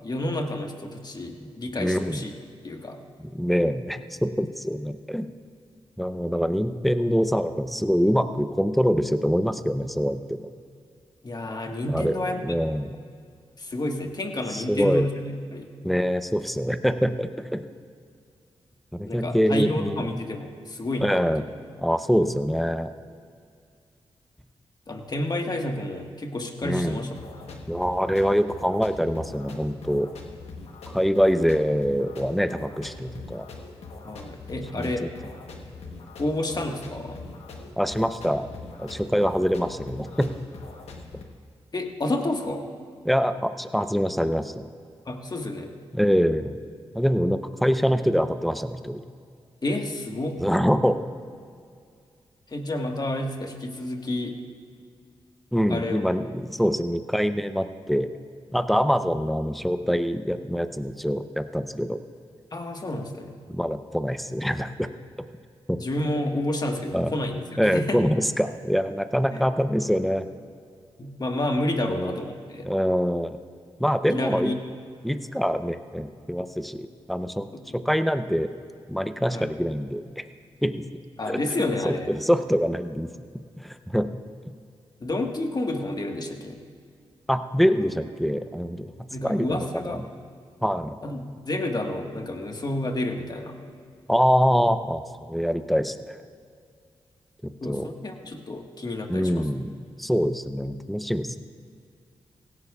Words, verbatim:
世の中の人たち理解してほしうん。いっていうか、ねえ、そうですよね。あのだから、任天堂さんはすごいうまくコントロールしてると思いますけどね、そうは言っても。いやー、任あれ、天堂はやっぱねすごいですね。天下え、の任すごい。天堂ですよね、やっぱり。ねえ、そうですよね。あれだなんか、けに、に、対応とか見ててもすごいええ、なっていう。あ、そうですよね。あの、転売対策も結構しっかりしてましたもん。いやー、あれはよく考えてありますよね、本当。海外勢はね、高くしてとか、はい。え、あれ、決めてて。応募したんですか？あ、しました。初回は外れましたけど。え、当たったんですか？いや、あ、しあ外れました、外れました。あ、そうですよね。ええあでも、なんか会社の人で当たってましたね、一人。え、すごっ。え、じゃあまた、あれですか、引き続き、うん、あれ今、を、そうですね、にかいめ待って、あと、アマゾンのあの、招待やのやつも一応やったんですけど、ああ、そうなんですね。まだ来ないっすね。なんか自分も応募したんですけど、来ないんですよええ来ないっすね。か。いや、なかなか当たんないですよね。まあまあ、無理だろうなと思って、うん。まあ、でも、い、気長に、いつかね、うん来ますし、あの、初、初回なんて、マリカーしかではい。きないんで、いいですよあ、ですよね、あソフト、れ。ソフトがないんでいいですよ。ドンキーコングとかも出るんでしたっけ？あ、出るんでしたっけあの、なんか初回なのかな噂が、はい。あのゼルダのなんか無双が出るみたいな。ああ、それやりたいですね。ちょっまあ、そのと、辺はちょっと気になったうりしますね。ん、そうですね。楽しみですね。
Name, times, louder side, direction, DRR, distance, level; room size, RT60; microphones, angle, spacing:
voice 1, 0.0-2.3 2.6-3.0 11.2-12.6 13.6-15.2 15.5-15.7 19.1-21.4 24.9-27.2 27.5-27.6 34.0-35.1 36.2-37.3 41.7-42.6 45.1-45.7 49.6-50.4 52.5-54.4 55.7-56.0 58.7-59.0 62.5-63.4 65.7-68.0 69.3-69.4 71.0-72.6 74.1-74.6 77.6-77.8 79.3-79.5 81.2-82.1 85.0-86.6 89.1-90.0 91.0-93.6 97.6-99.5, left 1 dB, 40° left, 3 dB, 1.5 m, -30 dB
voice 2, 1.8-2.2 3.3-5.3 6.0-10.5 11.9-12.1 12.4-13.0 14.5-15.1 15.8-17.6 18.9-20.1 21.0-21.4 21.8-22.9 26.6-27.0 27.7-30.1 30.9-33.5 34.7-34.9 37.8-38.5 38.8-40.3 43.0-44.7 45.9-46.6 46.9-49.0 50.4-51.0 55.5-58.1 58.5-62.0 63.5-64.9 65.7-65.8 66.9-67.1 67.6-70.3 71.8-72.1 72.6-73.4 73.8-74.5 75.0-77.5 77.7-78.5 78.9-80.2 80.6-80.8 81.3-81.4 81.8-83.1 83.6-84.1 87.3-88.9 89.2-90.1 90.6-91.0 94.1-95.0 95.3-96.2 97.4-97.9 99.1-101.4, equal, ahead, 10 dB, 0.7 m, -24 dB
electro wave, 27.2-41.2, left 3 dB, 85° left, 1.1 m, -42 dB
17.0 x 15.0 x 2.4 m, 2.2 s
cardioid pair, 50°, 10 cm